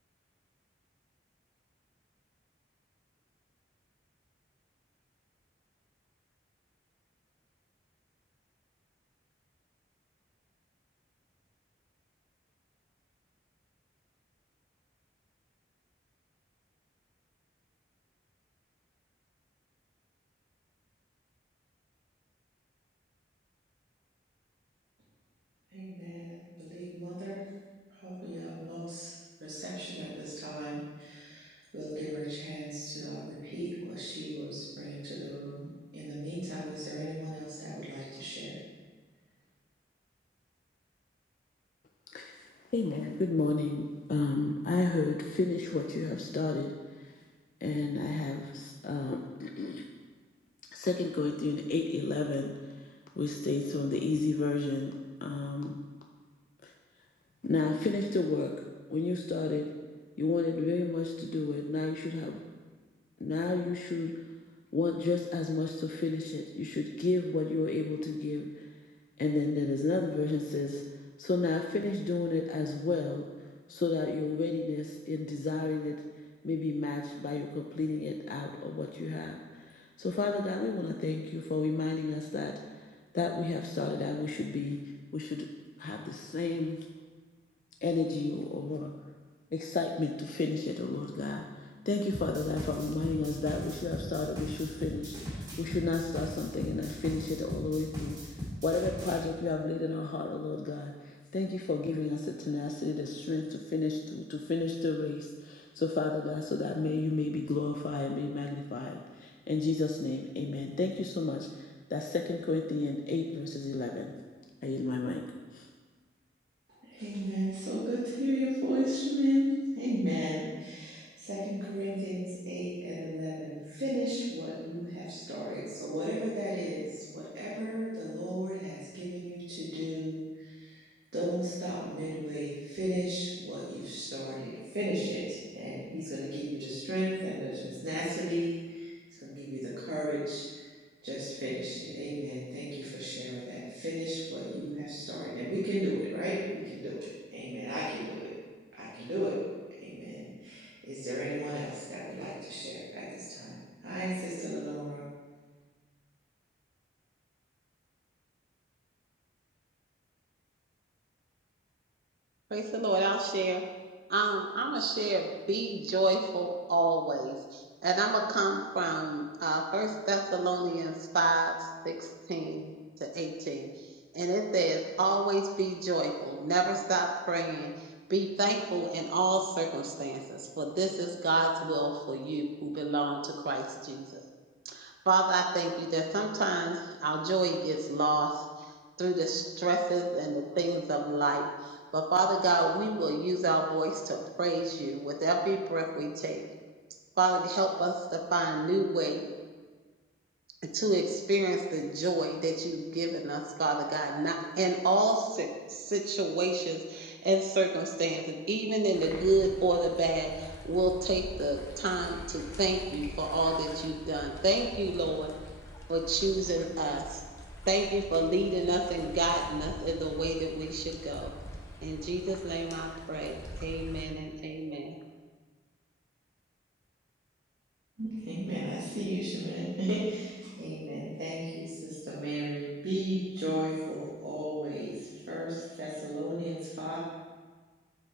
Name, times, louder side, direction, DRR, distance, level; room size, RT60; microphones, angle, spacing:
voice 1, 25.7-27.4 27.9-29.1 29.4-38.6 116.7-130.9 131.1-148.3 148.7-149.3 149.8-153.6 153.8-155.1 228.0-237.0, equal, 75° right, -7 dB, 1.5 m, -35 dB
voice 2, 42.1-47.3 47.6-49.9 50.7-55.0 55.2-55.8 56.6-56.7 57.4-58.5 58.9-59.7 60.2-62.4 63.2-64.3 64.7-85.5 85.8-86.9 87.8-88.9 89.5-114.1 114.6-115.2 115.5-115.7, left 3 dB, 45° left, 3 dB, 0.4 m, -32 dB
sound 1, 92.1-99.2, equal, 25° right, 1.9 m, -38 dB
voice 3, 162.5-163.6 164.1-184.2 184.6-196.4 197.2-199.3 200.6-215.3 215.9-217.2 217.7-221.3 221.8-225.0, right 2 dB, 55° right, 5 dB, 0.5 m, -29 dB
sound 2, 208.9-224.0, equal, 15° left, 0.7 m, -45 dB
7.6 x 4.8 x 4.7 m, 1.4 s
head